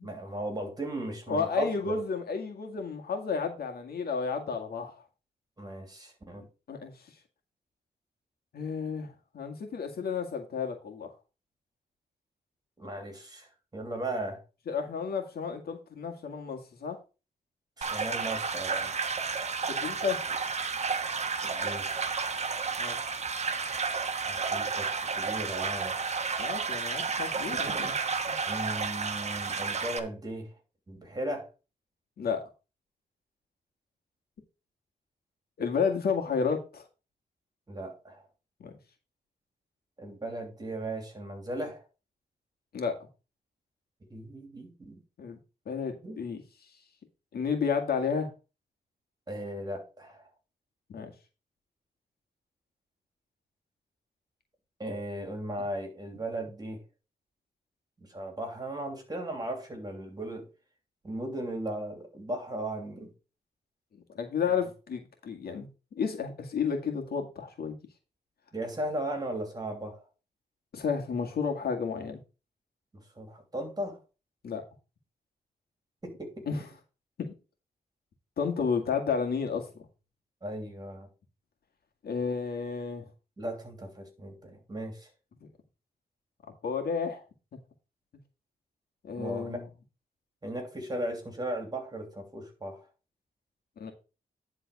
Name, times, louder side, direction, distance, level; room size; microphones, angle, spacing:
voice 1, 0.0-2.0 5.6-6.4 12.8-14.4 17.8-19.1 21.4-22.1 24.2-25.9 28.4-30.5 30.9-31.5 37.7-38.2 40.0-41.8 44.1-45.0 46.0-46.2 49.3-50.3 54.8-56.8 58.0-60.5 61.0-63.1 68.5-70.0 72.9-74.0 76.0-76.5 80.4-81.1 83.4-85.1 89.2-89.6 90.4-92.8, right 1 dB, 25° right, 2.9 m, -37 dB
voice 2, 1.3-5.0 6.7-6.9 8.5-11.1 14.7-17.0 19.7-20.2 22.8-23.0 26.4-27.9 28.3-28.4 32.2-32.4 35.6-36.8 38.6-38.7 42.7-43.0 45.2-45.4 45.7-46.4 47.3-48.3 50.9-51.1 64.2-65.7 66.0-67.8 70.7-72.2 74.4-74.6 76.5-76.6 77.2-77.3 78.4-79.7 82.0-83.0 85.4-85.5 86.6-87.2 89.0-89.7 93.8-93.9, left 6 dB, 85° left, 1.9 m, -31 dB
sound 1, 17.8-30.0, right 5 dB, 45° right, 1.1 m, -31 dB
10.5 x 3.9 x 5.3 m
cardioid pair, 95°, 16 cm